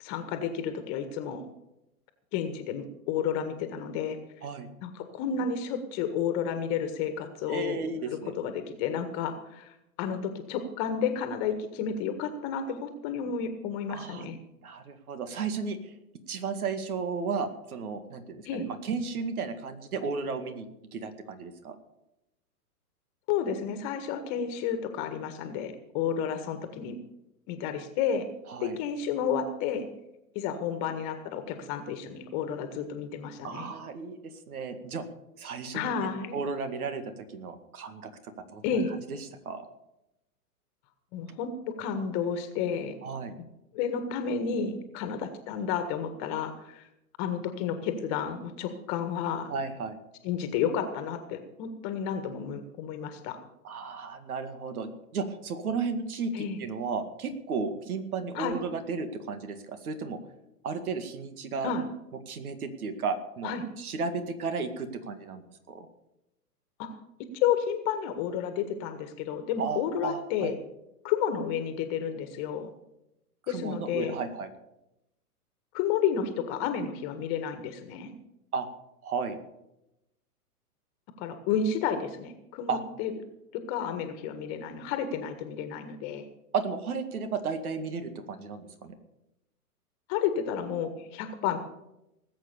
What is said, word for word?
参加できる時はいつも現地でオーロラ見てたので、はい。なんかこんなにしょっちゅうオーロラ見れる生活をええ、いいですね。送ることができて、なんか、あの時直感でカナダ行き決めてよかったなってほんとに思い思いましたああ、ね。なるほど。最初に一番最初は、その、なんていうんですかね、ええ。ま、研修みたいな感じでオーロラを見に行けたって感じですか？そうですね、最初は研修とかありましたんで、オーロラそん時に見たりして、で、はい。研修が終わって、いざ本番になったらお客さんと一緒にオーロラずっと見てましたね。ああ、いいですね。じゃ、最初にね、はい。オーロラ見られた時の感覚とかどんええ。な感じでしたか？もうほんと感動して、はい。これのためにカナダ来たんだって思ったら、あの時の決断の直感ははいはい。信じて良かったなってほんとに何度も思い思いました。ああ、なるほど。じゃ、そこら辺の地域っていうええ。のは、結構頻繁にオーはい。ロラが出るって感じですか？それとも、ある程度日にちがはい。もう決めてっていうか、もはい。う調べてから行くって感じなんですか？あ、一応頻繁にはオーロラ出てたんですけど、でもあオーロラっあ、はい。て雲の上に出てるんですよ。です雲の上、はのでいはい。曇りの日とか雨の日は見れないんですね。あ、はい。だから運次第ですね。曇あ、ってるか雨の日は見れないの、晴れてないと見れないので、あともう晴れてれば大体見れるって感じなんですかね？晴れてたらもうひゃくパー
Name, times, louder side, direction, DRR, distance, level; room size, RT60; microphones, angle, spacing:
voice 1, 0.0-1.5 2.3-4.2 4.8-14.4 18.5-18.7 23.3-27.0 27.5-28.3 28.6-29.9 30.4-33.7 35.7-36.4 38.6-38.9 41.1-41.5 41.8-43.0 43.7-46.9 47.2-49.5 50.2-53.4 56.3-56.6 58.3-58.6 61.6-61.9 63.4-63.6 66.8-66.9 67.3-70.6 71.0-72.7 73.5-74.2 75.7-78.1 81.2-83.1 83.5-86.3 90.1-91.6, left 7 dB, 35° left, 8 dB, 1.6 m, -31 dB
voice 2, 7.5-8.4 13.9-14.3 14.6-15.9 16.3-20.7 20.9-21.8 28.5-28.8 33.4-34.2 34.5-35.0 35.4-37.0 37.3-38.1 38.5-38.6 39.5-39.7 43.0-43.3 49.5-50.0 53.6-60.2 60.6-61.7 62.3-63.5 63.8-65.4 65.7-65.9 69.6-70.5 73.5-74.5 78.5-78.7 79.0-79.4 82.7-82.8 86.5-89.0, right 5 dB, 65° right, 9 dB, 2.2 m, -34 dB
19.0 x 8.1 x 6.9 m, 0.88 s
hypercardioid pair, 115°, 46 cm